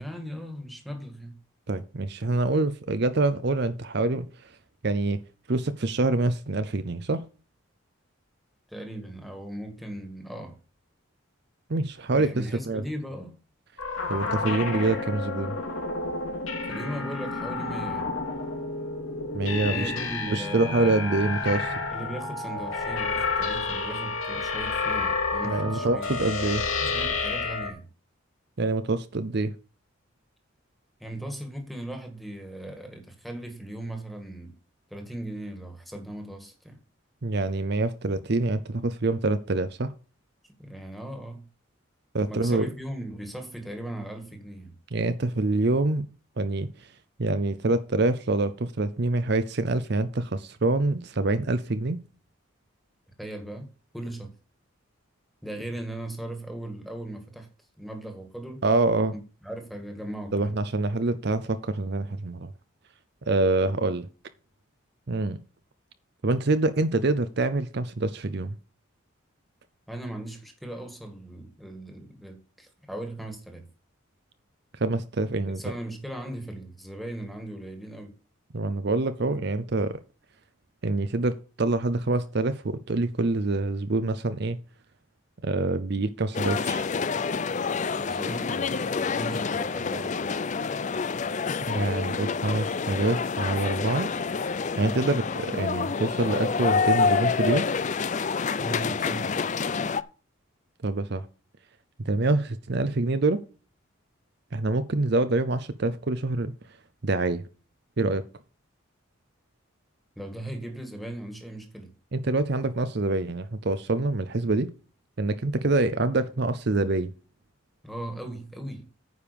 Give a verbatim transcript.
يعني اه مش مبلغ يعني. طيب ماشي، احنا نقول جدلا نقول انت حوالي يعني فلوسك في الشهر مية وستين ألف جنيه صح؟ تقريبا او ممكن اه. ماشي، حوالي يعني بتصرف ناس مية. كتير بقى. طب انت في اليوم بيجيلك كام زبون؟ في اليوم أنا بقول لك حوالي مية. مية؟ مية بيشت- دول بيشتروا حوالي قد ايه متوسط؟ اللي بياخد سندوتشين، اللي بياخد تلاتة، اللي بياخد شوية فول، اللي ما يعني بياخدش متوسط بيه. قد ايه؟ فاهم، حاجات غالية يعني. يعني متوسط قد ايه؟ يعني متوسط ممكن الواحد ي- يدخل لي في اليوم مثلا تلاتين جنيه لو حسبناه متوسط يعني. يعني مية في تلاتين يعني انت تاخد في اليوم تلات آلاف صح؟ يعني اه اه. تلات مكسبي آلاف. فيهم بيصفي تقريبا على ألف جنيه. يعني انت في اليوم يعني يعني تلات آلاف لو ضربته في تلاتين يوم يعني حوالي تسعين ألف، يعني انت خسران سبعين ألف جنيه. تخيل بقى كل شهر. ده غير إن أنا صارف أول أول ما فتحت المبلغ وقدره، اه اه. ومش عارف أجمعه طب احنا كام. عشان نحل، تعال نفكر ازاي نحل الموضوع. أه هقول لك. مم. طب انت تقدر انت تقدر تعمل كام سندوتش في اليوم؟ أنا ما عنديش مشكلة أوصل ل- ل- حوالي خمس تلاف. خمس تلاف يعني بس ازاي؟ أنا المشكلة عندي في الزباين اللي عندي قليلين أوي. طب انا بقول لك اهو، يعني انت يعني تقدر تطلع لحد خمس تلاف وتقول لي كل ز- زبون مثلا ايه أه بيجيب كام سندوتش. زبون ولا كل زبون؟ يعني نقول خمس تلاف على أربعة، يعني تقدر ت- يعني توصل لألف ومتين زبون في اليوم. اه ممكن. طب يا صاحبي، انت مية وستين ألف جنيه دول احنا ممكن نزود عليهم عشرة آلاف كل شهر دعاية. ايه رأيك؟ لو ده هيجيب لي زباين ما عنديش أي مشكلة. انت دلوقتي عندك نقص زباين، يعني احنا توصلنا من الحسبة دي انك انت كده عندك نقص زباين. اه أوي أوي.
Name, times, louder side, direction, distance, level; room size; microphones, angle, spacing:
voice 1, 0.0-1.4 8.7-10.6 12.1-13.4 16.7-18.1 19.7-21.1 21.9-26.2 26.8-27.9 31.0-34.5 34.9-36.8 40.6-41.5 42.3-44.8 53.2-53.7 53.9-54.3 55.4-57.5 57.8-58.6 59.1-60.6 69.9-73.7 75.5-78.1 88.0-88.8 89.1-90.3 98.6-99.5 110.2-111.9 117.8-118.9, right 1 dB, ahead, 1.9 m, -38 dB
voice 2, 1.7-4.6 4.8-5.2 5.5-7.2 11.7-12.8 14.1-15.6 19.3-19.9 20.3-21.7 25.4-26.6 28.6-29.5 37.2-39.9 42.1-42.7 44.9-46.1 46.4-46.9 47.2-52.0 58.6-59.1 60.3-62.5 63.3-64.1 65.1-65.4 66.2-68.6 74.8-75.7 78.5-80.0 80.8-84.6 85.4-86.8 91.7-94.1 94.8-97.7 100.8-101.3 102.0-103.4 104.5-106.5 107.0-107.4 108.0-108.2 112.1-114.7 115.2-117.1, right 2 dB, 50° right, 0.6 m, -26 dB
sound 1, 13.8-27.7, left 3 dB, 80° left, 2.7 m, -30 dB
sound 2, 86.3-100.0, left 5 dB, 35° left, 0.4 m, -27 dB
9.6 x 5.5 x 6.8 m
head